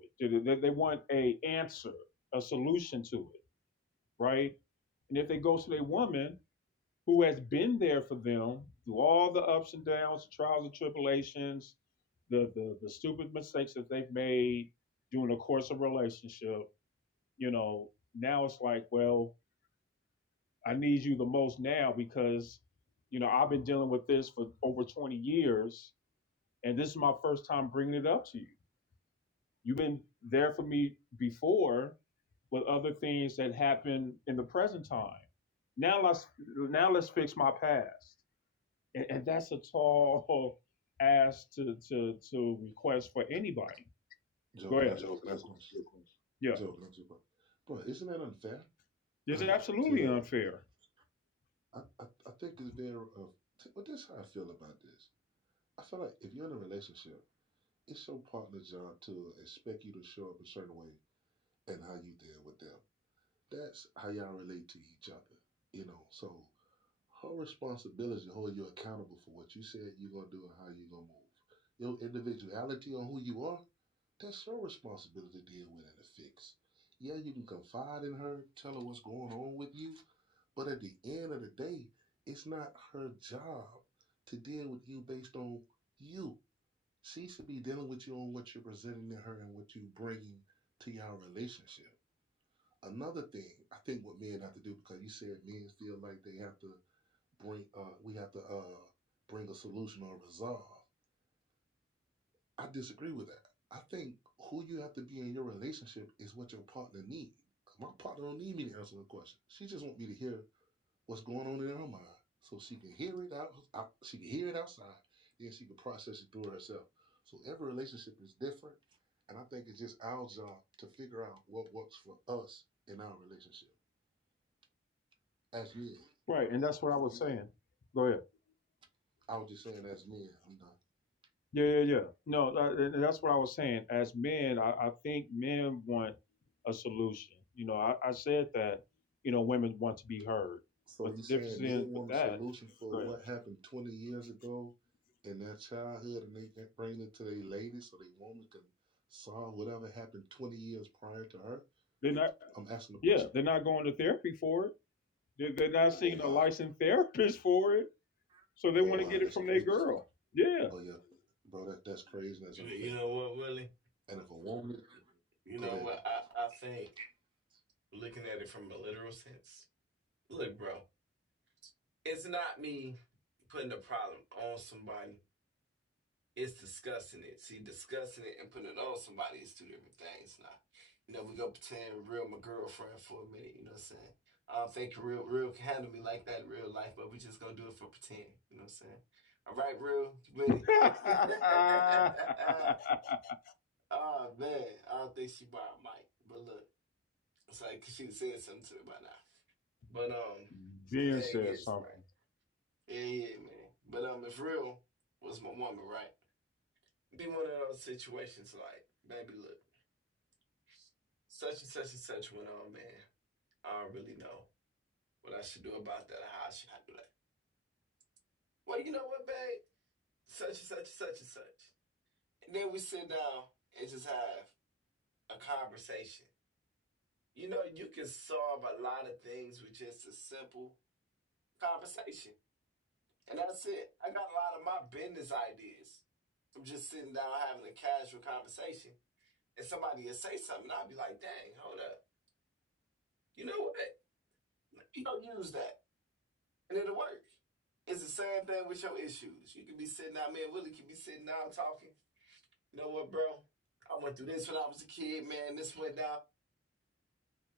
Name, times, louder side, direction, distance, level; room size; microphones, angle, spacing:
voice 1, 0.0-2.0 2.3-3.3 4.2-4.5 5.1-6.4 7.1-11.7 12.3-14.7 15.1-16.6 17.4-17.9 18.1-19.3 20.6-22.6 23.1-25.9 26.6-28.4 29.6-30.9 31.2-31.9 32.5-35.2 35.8-38.0 38.9-40.5 41.0-43.8 44.7-45.4 45.9-46.0 46.4-46.6 49.3-50.6 126.3-127.5 127.9-128.2 131.5-136.1 136.6-137.3 137.6-138.8 139.2-140.6 141.3-142.4 142.9-143.1 152.0-152.5 153.0-154.7 155.4-157.9 158.6-160.0 160.3-160.7 190.5-192.1 192.6-193.4 200.5-201.8, left 5 dB, 50° left, 0.3 m, -32 dB
voice 2, 44.5-45.8 46.5-47.2 47.7-48.7 49.3-50.3 51.7-53.3 53.6-55.1 55.8-57.2 57.9-61.0 61.7-62.8 63.5-65.2 65.7-66.5 67.1-73.6 74.2-80.0 80.6-81.9 82.3-83.8 84.3-85.6 86.0-86.3 87.0-90.4 90.8-92.0 92.8-96.8 97.4-98.9 99.3-100.8 102.6-103.4 103.7-107.3 107.7-110.4 111.1-118.8 119.3-123.7 125.5-126.1 126.4-126.7 129.3-130.8 140.9-144.7 145.2-148.7 149.1-151.6 152.5-153.2 155.6-155.7 156.0-156.5 158.3-158.4 158.8-159.8 160.7-161.0 161.4-163.1 164.1-165.1 165.6-165.9 167.0-167.1 255.8-255.9, right 2 dB, 30° right, 0.4 m, -46 dB
voice 3, 162.5-163.7 165.5-166.9 167.9-169.6 170.3-170.8 172.0-173.0 173.5-175.2 176.4-184.1 184.5-189.0 189.5-190.9 191.3-192.7 193.9-196.6 197.5-199.2 199.9-200.5 201.1-201.9 202.9-204.7 205.2-206.1 207.2-208.8 209.0-209.5 210.7-210.9 211.3-213.1 213.6-214.4 215.2-216.8 218.7-219.6 220.3-221.7 222.5-223.5 223.7-224.4 225.4-226.2 227.4-230.7 231.6-232.3 233.3-236.0 236.5-238.9 239.6-242.0 243.4-243.9 244.7-245.7 246.7-247.2 247.9-251.9 252.3-252.4 252.7-253.4 253.9-256.2, right 2 dB, 75° right, 0.9 m, -42 dB
2.1 x 2.1 x 2.9 m
head